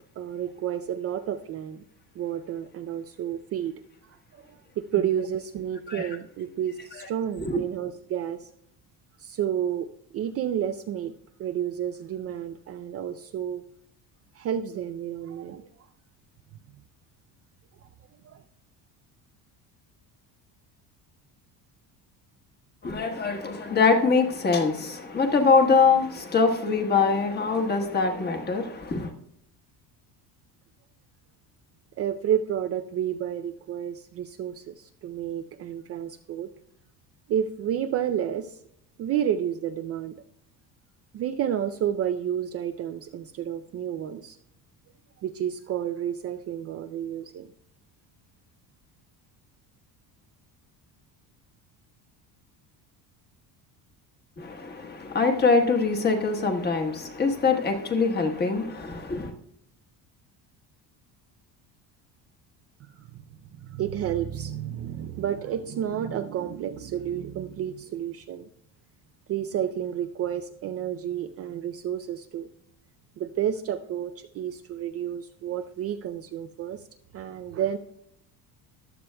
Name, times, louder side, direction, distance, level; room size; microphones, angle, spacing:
voice 1, 0.2-1.8 2.2-4.4 4.8-8.5 9.2-9.9 10.1-11.1 11.4-13.6 14.3-15.7 18.2-18.4 32.0-36.5 37.3-38.6 39.0-40.1 41.1-44.4 45.2-47.5 62.8-63.2 63.6-68.5 69.3-72.5 73.2-76.9 77.1-77.8, right 10 dB, 35° right, 0.4 m, -30 dB
voice 2, 22.8-29.1 54.4-59.3, left 4 dB, 25° left, 1.2 m, -23 dB
14.5 x 11.0 x 2.2 m
cardioid pair, 165°, 41 cm